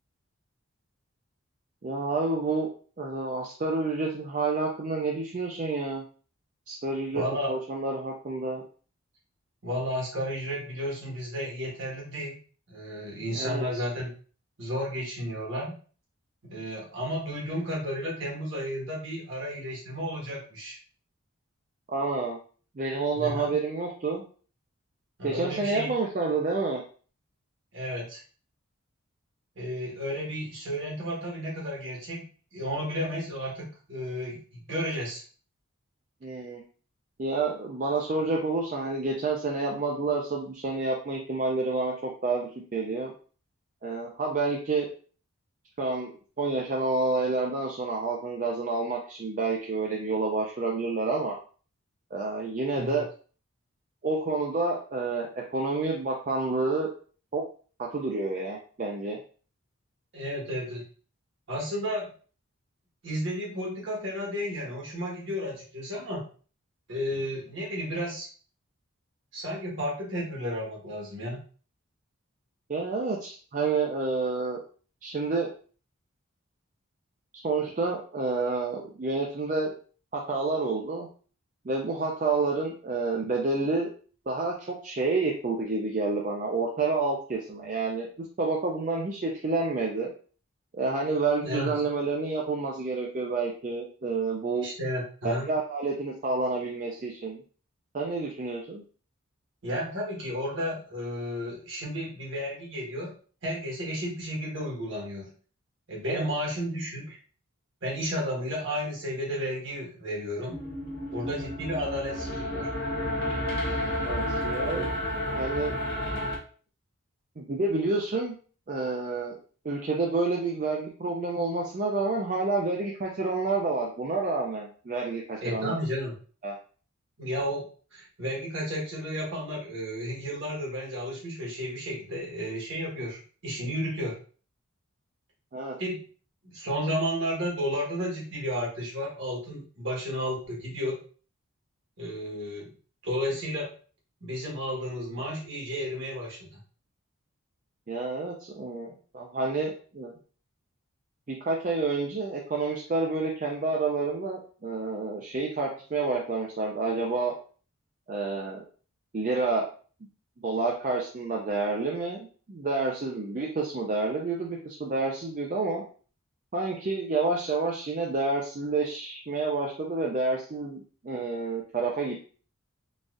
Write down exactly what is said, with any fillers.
Ya abi bu e, asgari ücretin hali hakkında ne düşünüyorsun ya? Asgari ücretle Valla çalışanlar hakkında. valla asgari ücret biliyorsun bizde yeterli değil. Ee, insanlar Evet. zaten zor geçiniyorlar. Ee, ama duyduğum kadarıyla Temmuz ayında bir ara iyileştirme olacakmış. Aa, benim Hı ondan hı. haberim yoktu. Ha, Geçen öyle bir sene şey, yapmamışlardı değil mi? evet. Ee, öyle bir söylenti var. Tabii ne kadar gerçek e, onu bilemeyiz. Artık e, göreceğiz. Hmm. Ya bana soracak olursan hani geçen sene yapmadılarsa bu sene yapma ihtimalleri bana çok daha düşük geliyor. Ee, ha belki şu an son yaşanan olaylardan sonra halkın gazını almak için belki öyle bir yola başvurabilirler ama e, yine de Evet. o konuda e, Ekonomi Bakanlığı çok katı duruyor ya bence. Evet, evet. Aslında izlediği politika fena değil yani. Hoşuma gidiyor açıkçası ama e, ne bileyim biraz sanki farklı tedbirler almak lazım ya. Yani evet hani e, şimdi sonuçta e, yönetimde hatalar oldu ve bu hataların e, bedelli daha çok şeye yıkıldı gibi geldi bana. Orta ve alt kesime. Yani üst tabaka bundan hiç etkilenmedi. E, hani vergi Evet. düzenlemelerinin yapılması gerekiyor belki e, bu İşte evet. vergi Aha. adaletinin sağlanabilmesi için. Sen ne düşünüyorsun? Yani tabii ki orada e, şimdi bir vergi geliyor. Herkese eşit bir şekilde uygulanıyor. E, benim Evet. maaşım düşük. Ben iş adamıyla aynı seviyede vergi veriyorum. Burada ciddi bir adaletsizlik var. Evet. Ya, hani bir de biliyorsun e, ülkede böyle bir vergi problemi olmasına rağmen hala vergi kaçıranlar da var. Buna rağmen vergi E kaçıranlar tabii canım. da. Ya o vergi kaçakçılığı yapanlar e, yıllardır bence alışmış ve şey bir şekilde e, şey yapıyor. İşini yürütüyor. Evet. Ki son zamanlarda dolarda da ciddi bir artış var. Altın başını alıp gidiyor. E, dolayısıyla bizim aldığımız maaş iyice erimeye başladı. Ya evet. e, hani e, birkaç ay önce ekonomistler böyle kendi aralarında e, şeyi tartışmaya başlamışlardı. Acaba e, lira dolar karşısında değerli mi? Değersiz mi? Bir kısmı değerli diyordu, bir kısmı değersiz diyordu ama sanki yavaş yavaş yine değersizleşmeye başladı ve değersiz e, tarafa gitti.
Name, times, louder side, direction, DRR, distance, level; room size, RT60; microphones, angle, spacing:
voice 1, 1.8-2.7 3.0-6.0 6.7-7.2 7.5-8.6 13.3-13.8 21.9-22.4 22.8-24.2 25.2-26.8 36.2-36.6 37.2-43.1 43.8-44.9 45.8-51.4 52.1-53.1 54.0-56.9 57.3-57.4 57.8-59.2 72.7-74.6 75.0-75.5 77.3-79.7 80.1-81.1 81.6-83.9 84.3-88.1 88.4-90.1 90.7-94.7 95.2-97.4 97.9-98.8 106.1-106.3 114.0-114.9 115.3-115.8 117.4-118.3 118.7-119.4 119.6-125.8 126.4-126.5 135.5-135.7 147.9-150.1 151.3-157.3 158.1-158.6 159.1-159.6 160.4-165.8 166.5-172.2, right 3 dB, 35° right, -1 dB, 0.4 m, -29 dB
voice 2, 7.1-7.5 9.6-12.4 12.7-14.1 14.6-15.7 16.4-20.8 23.1-23.5 25.2-25.9 27.7-28.2 29.6-35.2 52.7-53.0 60.1-60.8 61.5-62.1 63.0-66.2 66.9-68.3 69.3-71.4 91.4-91.8 94.6-95.5 99.6-103.1 103.4-105.3 105.9-107.2 107.8-110.6 111.1-112.7 125.4-126.1 127.2-134.2 135.8-136.0 136.5-141.0 142.0-142.7 143.0-143.7 144.2-146.6, equal, 60° right, -3 dB, 1.3 m, -32 dB
sound 1, 110.5-116.4, left 1 dB, 50° left, 0.9 m, -31 dB
3.9 x 2.4 x 2.5 m, 0.40 s
head